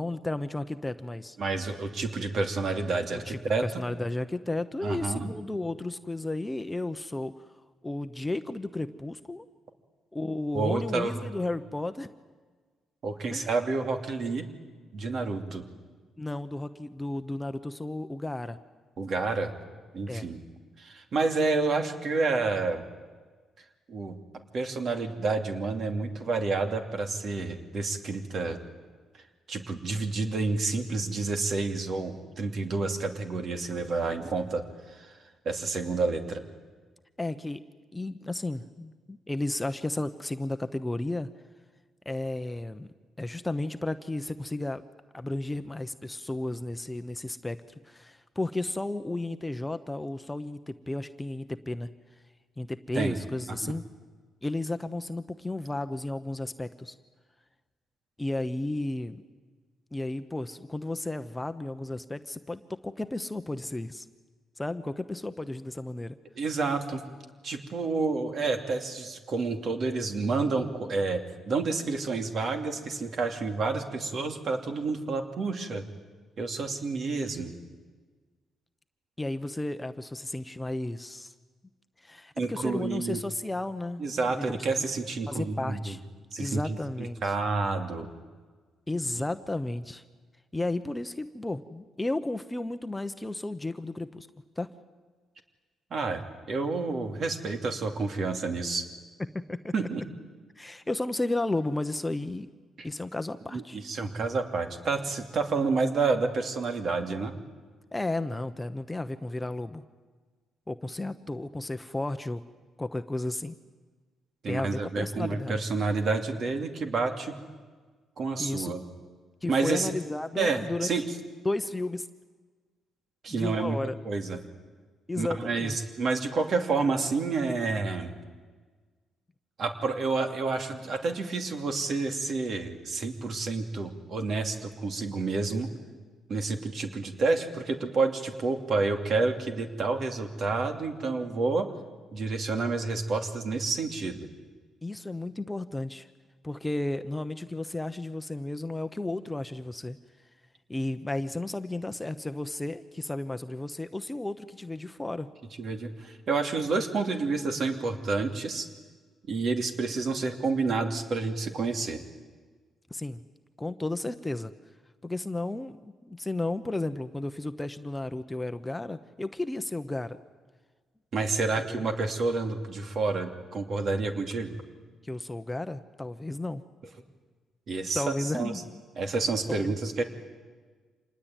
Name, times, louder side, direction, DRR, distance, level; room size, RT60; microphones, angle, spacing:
voice 1, 0.0-1.4 3.3-7.3 7.8-9.5 10.1-12.1 13.3-13.5 15.5-15.6 16.2-18.6 20.1-20.3 37.2-37.6 37.9-41.3 42.0-42.9 43.2-44.8 45.1-47.6 47.8-51.9 52.6-53.8 54.4-56.9 58.2-59.2 59.9-64.1 64.6-66.1 79.2-81.3 82.0-84.7 85.3-86.0 86.4-87.3 88.9-90.0 90.5-94.3 94.6-94.7 99.3-99.7 100.6-102.5 102.8-103.8 107.9-109.8 110.7-112.4 112.8-113.6 114.5-115.6 118.4-118.7 119.4-121.1 121.4-122.1 123.3-123.9 125.1-125.8 144.8-146.1 146.4-150.0 150.7-155.3 162.9-163.2 163.6-164.5 165.0-170.2 171.7-171.8 175.0-176.6 177.9-178.8 179.6-179.7, left 2 dB, 15° left, 9 dB, 0.9 m, -33 dB
voice 2, 1.4-3.6 4.8-5.3 10.5-11.2 13.0-14.5 14.9-15.6 19.0-19.5 19.9-20.4 20.8-22.8 23.9-24.2 24.5-28.6 29.5-34.6 34.9-35.2 35.4-36.4 52.9-53.2 53.6-53.7 66.4-67.0 67.4-75.9 76.4-77.5 82.4-83.2 84.0-86.0 86.3-88.1 95.9-98.9 99.7-100.0 102.8-102.9 103.5-107.3 114.4-117.3 118.2-118.8 119.5-119.9 120.4-121.0 123.2-123.8 124.0-124.4 125.2-128.1 129.6-135.7 136.3-141.7 142.1-144.3 155.6-158.7 159.3-162.0 171.1-174.6 177.7-178.6 179.0-180.0, right 3 dB, 55° right, 5 dB, 2.7 m, -29 dB
26.5 x 20.0 x 9.1 m, 1.4 s
cardioid pair, 90°, 0 cm